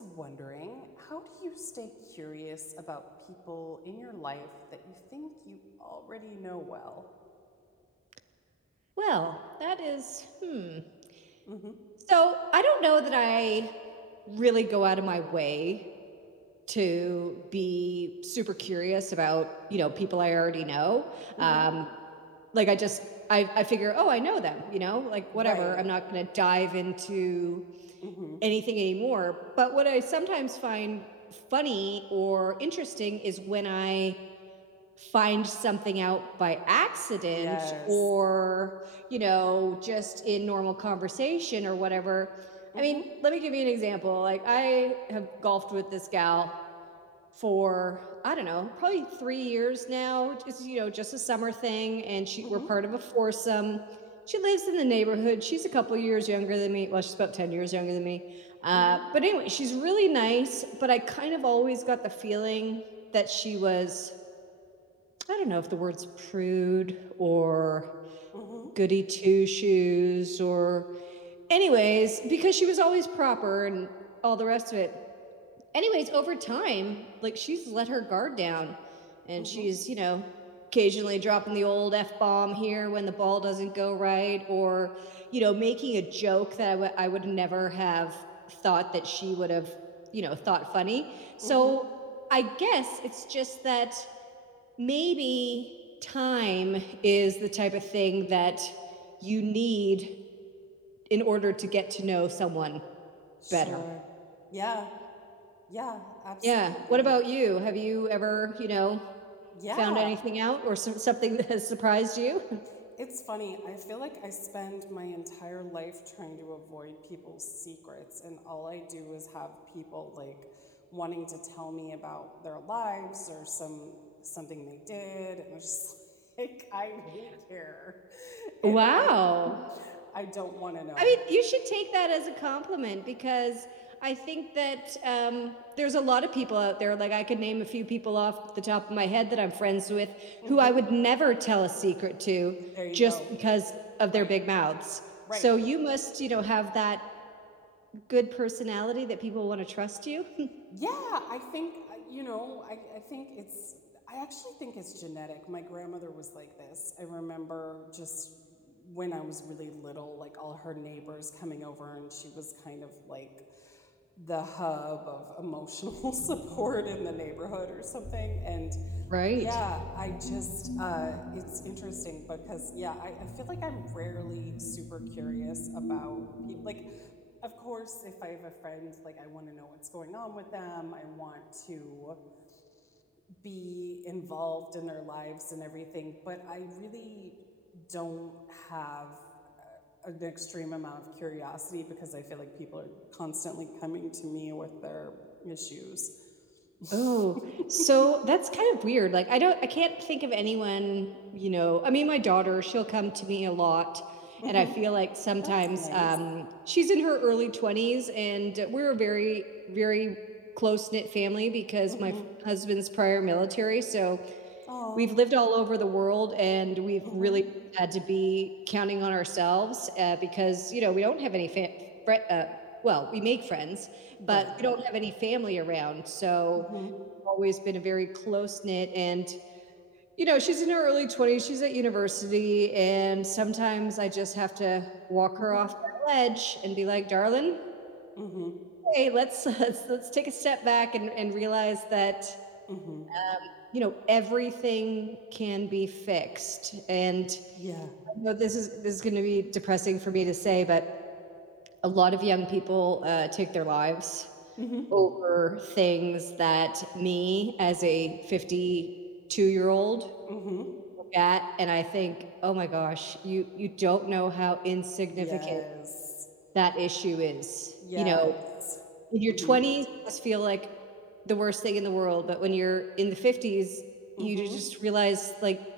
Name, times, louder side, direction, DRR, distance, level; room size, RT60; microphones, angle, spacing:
voice 1, 0.0-3.1 3.5-4.5 4.8-7.0 11.4-11.8 21.4-21.7 25.3-25.9 28.0-28.4 37.3-37.9 42.7-43.1 52.4-52.7 58.7-59.0 68.3-68.7 79.3-79.7 91.4-91.8 103.4-104.0 104.5-104.9 105.7-107.1 109.5-110.1 113.0-120.4 120.6-124.0 124.3-125.9 126.4-129.3 129.7-131.2 140.4-140.8 142.5-143.3 144.1-144.3 145.3-145.5 150.7-153.5 153.7-153.8 154.1-163.3 163.6-163.9 164.2-169.0 169.3-176.2 176.5-177.1 177.4-182.2 183.4-187.3 187.7-189.2 189.6-196.1 196.8-197.9 204.4-204.7 205.4-206.1 211.9-212.3 214.7-215.1 217.0-217.4 224.2-224.5 226.5-226.9 235.4-235.6 238.2-238.6 242.7-243.1 247.5-247.9 254.6-254.9 260.3-260.7 265.0-265.9 267.8-268.4 269.3-269.6 274.2-274.6, left 1 dB, 15° left, 7 dB, 1.2 m, -40 dB
voice 2, 9.0-10.8 12.1-13.7 14.3-15.8 16.7-21.9 22.5-23.0 23.3-27.6 28.4-31.0 31.5-34.2 35.0-37.6 37.9-42.3 42.8-46.5 47.4-53.8 54.3-62.8 63.1-64.1 65.3-67.9 68.8-70.8 71.5-73.9 74.2-74.9 75.7-78.7 79.3-80.2 80.7-88.2 88.6-89.7 90.1-91.8 92.3-94.1 94.8-95.7 96.0-98.7 99.2-100.1 101.1-102.8 103.5-103.8 106.4-109.0 109.8-112.6 128.6-129.6 131.0-133.6 134.0-142.5 142.9-143.6 144.0-145.0 145.3-147.0 148.1-150.5 169.1-169.5 196.9-197.4 197.7-203.9 204.3-210.2 210.6-212.1 212.4-214.2 215.0-217.4 217.7-221.7 222.1-222.5 222.8-226.6 227.3-229.4 230.2-237.6 238.8-242.3 243.1-243.4 243.7-247.4 248.2-250.9 251.8-254.3 254.9-258.9 259.3-260.1 261.1-262.2 262.4-265.6 266.5-268.3 269.1-270.6 271.3-273.8 274.2-275.6, right 5 dB, 35° right, 13 dB, 0.4 m, -27 dB
sound 1, 165.9-177.0, equal, 80° left, 2.8 m, -40 dB
28.5 x 11.0 x 9.3 m, 2.8 s
head